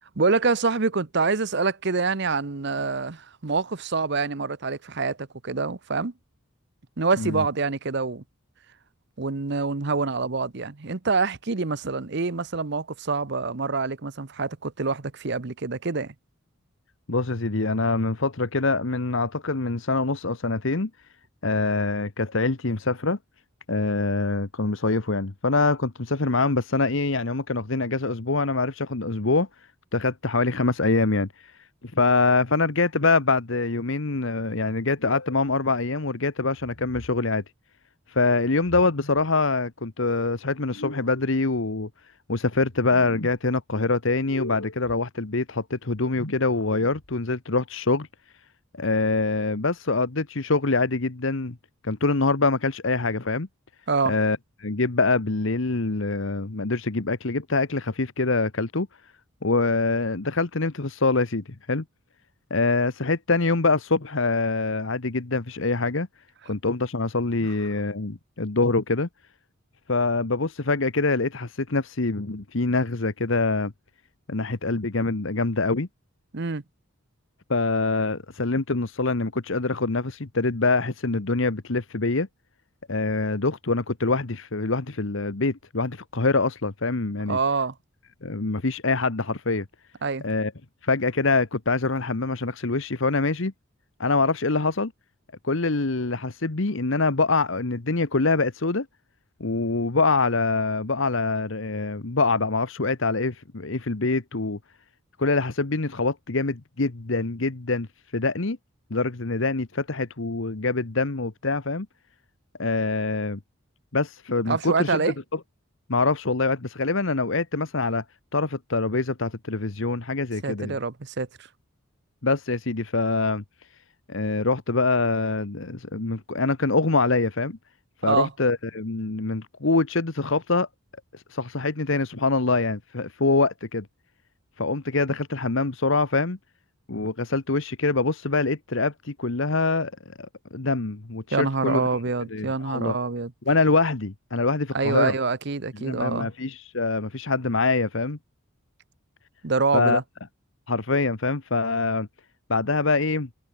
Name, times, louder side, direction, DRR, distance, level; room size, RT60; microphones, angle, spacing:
voice 1, 0.2-6.1 7.0-8.2 9.2-16.1 53.9-54.2 76.3-76.6 87.3-87.7 90.0-90.2 114.5-115.1 120.4-121.3 128.0-128.3 141.3-143.3 144.7-146.3 149.4-150.0, right 4 dB, 55° right, 0.9 m, -26 dB
voice 2, 17.1-20.9 21.4-23.2 23.7-29.5 29.9-37.4 38.1-41.9 42.3-48.1 48.8-51.6 51.8-53.5 54.1-58.9 59.4-61.8 62.5-66.1 66.5-69.1 69.9-73.7 74.3-75.9 77.5-82.3 82.9-87.4 88.2-89.6 90.2-90.5 90.8-93.5 94.0-94.9 95.4-98.9 99.4-104.6 105.2-108.6 108.9-111.9 112.6-113.4 113.9-115.0 115.3-115.4 115.9-118.0 118.3-120.8 122.2-123.8 124.1-127.6 128.0-130.7 131.1-133.9 134.6-136.4 136.9-139.9 140.2-141.8 142.3-142.9 143.5-145.1 145.8-148.2 149.7-150.0 150.7-152.1 152.5-153.3, left 3 dB, 60° left, 1.2 m, -24 dB
sound 1, 34.9-35.5 36.6-37.2 38.6-39.2 40.6-41.3 42.6-43.4 44.1-45.0 45.9-47.2, left 1 dB, 80° left, 4.8 m, -40 dB
open air
head